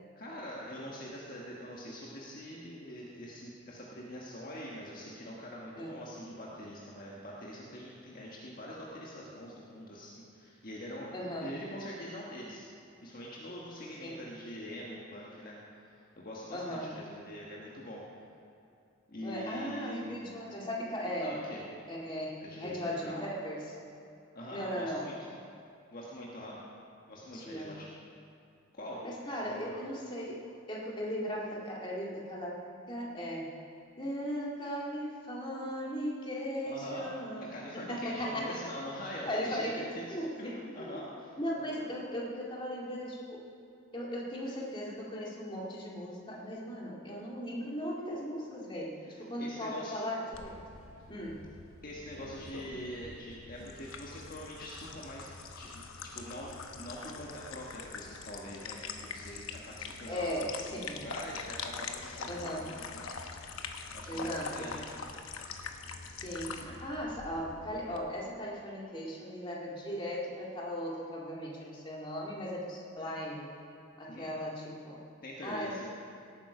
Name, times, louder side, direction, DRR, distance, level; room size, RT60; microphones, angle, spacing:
voice 1, 0.1-12.7 13.0-18.0 19.1-20.0 21.2-21.6 22.4-23.2 24.3-25.1 25.9-26.6 27.1-27.9 28.7-29.0 29.3-29.7 36.7-37.1 37.4-40.1 40.3-41.9 49.1-49.9 51.8-55.2 55.5-63.1 63.9-64.9 74.1-74.3 75.2-75.9, equal, 45° left, -4 dB, 1.5 m, -44 dB
voice 2, 11.1-11.5 14.0-14.2 16.5-16.9 19.2-21.4 21.9-23.6 24.5-25.1 27.3-27.7 29.0-32.6 32.9-33.6 34.0-38.6 39.3-41.0 41.4-43.5 43.9-50.6 51.1-51.5 60.0-61.1 62.3-62.7 64.1-64.7 66.1-73.5 74.0-75.0 75.4-75.8, equal, 25° left, -4 dB, 2.1 m, -37 dB
sound 1, 50.3-68.0, left 5 dB, 85° left, 1.0 m, -44 dB
18.0 x 8.9 x 5.0 m, 2.5 s
head